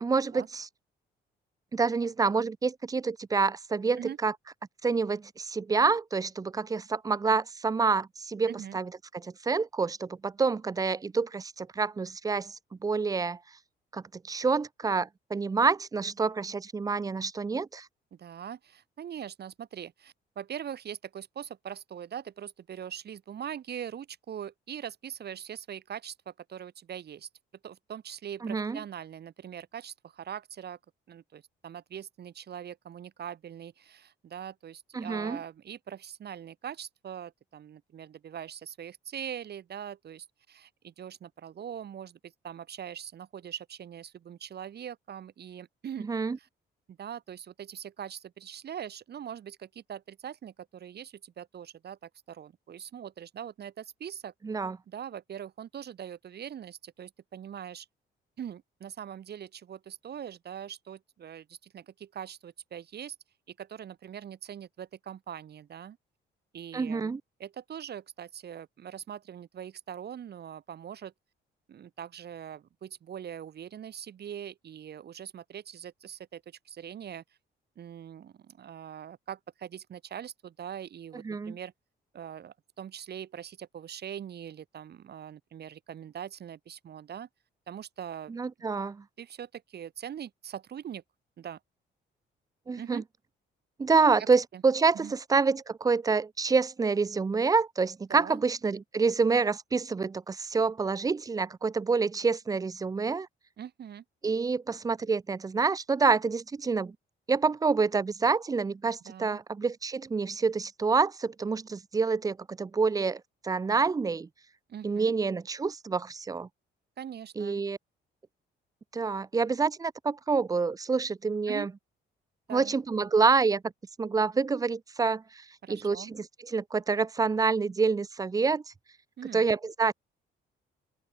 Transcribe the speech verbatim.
Может Так. быть, даже не знаю, может быть, есть какие-то у тебя советы, Мгм. как оценивать себя? То есть чтобы как я са могла сама себе Мгм. поставить, так сказать, оценку, чтобы потом, когда я иду просить обратную связь, более как-то чётко понимать, на что обращать внимание, на что нет? Да, конечно, смотри. Во-первых, есть такой способ простой, да, ты просто берешь лист бумаги, ручку и расписываешь все свои качества, которые у тебя есть, в то в том числе и Мгм. профессиональные, например, качество характера, как, ну, то есть там ответственный человек, коммуникабельный, да, то есть, Мгм. а, и профессиональные качества. Ты там, например, добиваешься своих целей, да, то есть идешь напролом, может быть, там общаешься, находишь общение с любым человеком и Мгм. да, то есть вот эти все качества перечисляешь, ну, может быть, какие-то отрицательные, которые есть у тебя тоже, да, так в сторонку, и смотришь, да, вот на этот список, Да. да, во-первых, он тоже дает уверенности, то есть ты понимаешь на самом деле, чего ты стоишь, да, что т э, действительно, какие качества у тебя есть и которые, например, не ценят в этой компании, да. И Мгм. это тоже, кстати, м, рассматривание твоих сторон, а, поможет, м, также быть более уверенной в себе и уже смотреть из эт с этой точки зрения, м, а, как подходить к начальству, да, и вот, Мгм. например, а, в том числе и просить о повышении или там, а, например, рекомендательное письмо, да. Потому что Ну да. ты всё-таки ценный сотрудник, да. Мгм. Мгм. Да, Как то есть тебе? получается Мгм. составить какое-то честное резюме, то есть не как Да. обычно ре резюме расписывает тока всё положительное, а какое-то более честное резюме, Мгм. и посмотреть на это. Знаешь, ну да, это действительно я попробую это обязательно. Мне кажется, Да. это облегчит мне всю эту ситуацию, потому что сделает её какой-то более рациональной и Мгм. менее на чувствах всё. Конечно. И да, я обязательно это попробую. Слушай, ты Мгм. мне Да. очень помогла, и я как-то смогла выговориться и Хорошо. получить действительно какой-то рациональный, дельный совет, который М. я обяза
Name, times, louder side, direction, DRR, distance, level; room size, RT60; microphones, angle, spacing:
voice 1, 0.0-0.7 1.7-4.3 4.8-13.4 13.9-17.9 28.4-28.8 34.9-35.4 46.0-46.4 54.4-54.8 66.7-67.2 81.2-81.6 88.3-89.0 92.7-93.0 93.8-103.3 104.2-107.0 107.3-114.3 114.8-116.5 117.4-117.8 118.9-121.7 122.5-123.6 124.0-128.6 129.3-129.9, right 4 dB, 20° right, 0.4 m, -27 dB
voice 2, 8.5-8.8 18.1-27.3 27.6-30.8 31.1-46.1 46.4-46.5 46.9-54.3 54.9-57.9 58.4-63.1 63.5-66.0 66.5-67.1 67.4-71.1 71.7-77.2 77.8-81.7 82.1-87.3 87.7-88.3 89.2-91.0 91.4-91.6 92.7-93.0 94.5-94.6 94.9-95.1 98.1-98.4 103.6-104.0 109.0-109.4 114.7-115.1 117.0-117.6 121.5-121.7 122.5-122.7 125.6-126.1 129.2-129.4, right 9 dB, 55° right, 1.3 m, -42 dB
open air
cardioid pair, 90°, 20 cm